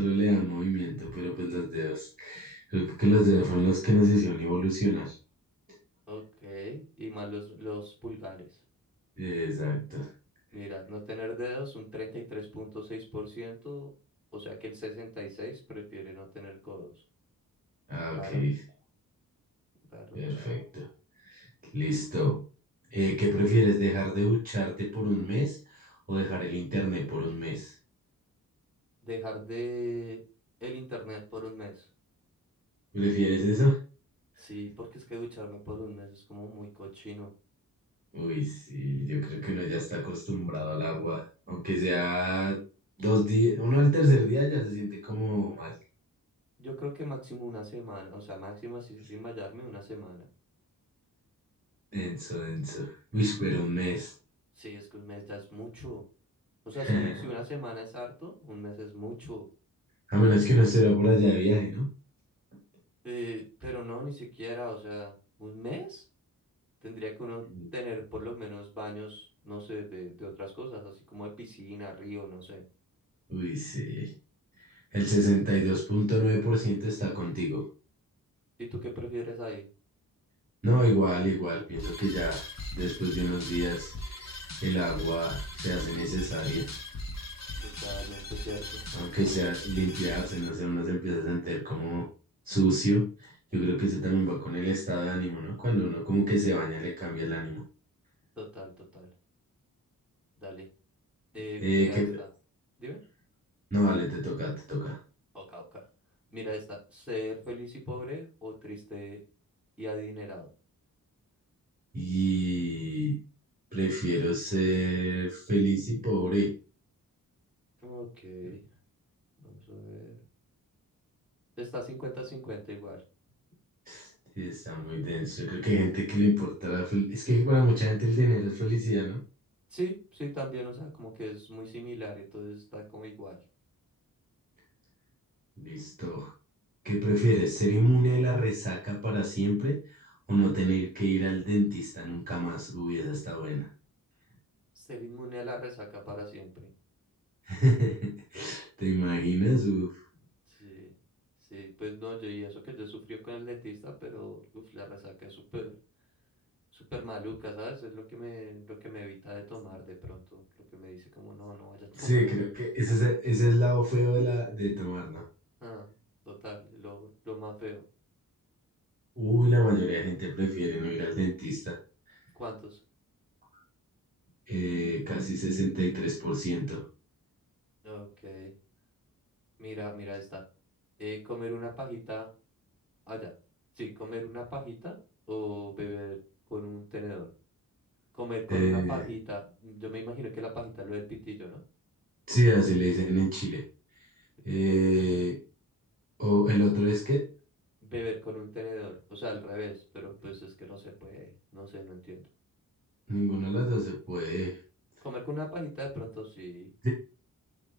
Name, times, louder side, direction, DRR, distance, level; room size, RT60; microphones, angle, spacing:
voice 1, 0.0-5.2 9.2-10.1 17.9-18.6 20.1-20.9 21.2-21.5 21.7-22.4 22.9-27.7 32.9-33.8 38.1-42.6 43.0-45.7 51.9-54.1 56.7-57.1 60.1-61.9 67.6-67.7 73.3-74.1 74.7-77.6 80.6-82.4 82.7-86.6 88.9-92.0 92.5-97.6 101.6-102.2 103.7-105.0 111.9-113.2 113.7-116.5 118.4-118.5 123.9-124.1 124.4-129.2 135.6-136.3 136.8-143.7 147.4-149.9 161.9-165.2 169.2-171.8 174.5-176.8 188.5-189.0 192.3-193.6 194.4-195.3 196.2-197.2 203.1-204.6 206.8-206.9, equal, 25° right, -3 dB, 4.2 m, -27 dB
voice 2, 6.1-8.6 10.5-13.9 14.3-16.9 18.1-18.5 19.9-20.5 29.0-30.2 30.6-31.9 34.4-37.3 46.6-50.3 54.5-56.0 56.7-59.5 63.0-65.1 65.4-66.0 66.8-67.4 67.7-72.6 78.6-79.7 87.4-88.8 98.4-99.1 100.4-100.7 101.3-102.3 102.8-103.0 105.3-105.8 106.3-109.2 109.8-110.5 117.8-118.6 119.4-120.2 121.6-123.0 129.7-133.4 144.8-146.7 150.5-151.0 151.5-155.7 156.7-160.4 160.7-162.2 165.6-165.9 166.3-167.8 172.4-172.8 177.8-178.5 179.6-180.4 181.0-182.3 183.1-183.3 183.8-185.0 185.3-186.2 186.5-187.3 188.1-191.6 194.5-194.7 197.8-202.3 205.0-206.7, equal, 5° right, -7 dB, 5.4 m, -40 dB
sound 1, 81.8-90.5, left 1 dB, 50° left, 2.4 m, -39 dB
13.5 x 5.1 x 3.2 m, 0.34 s
wide cardioid pair, 175°, 35 cm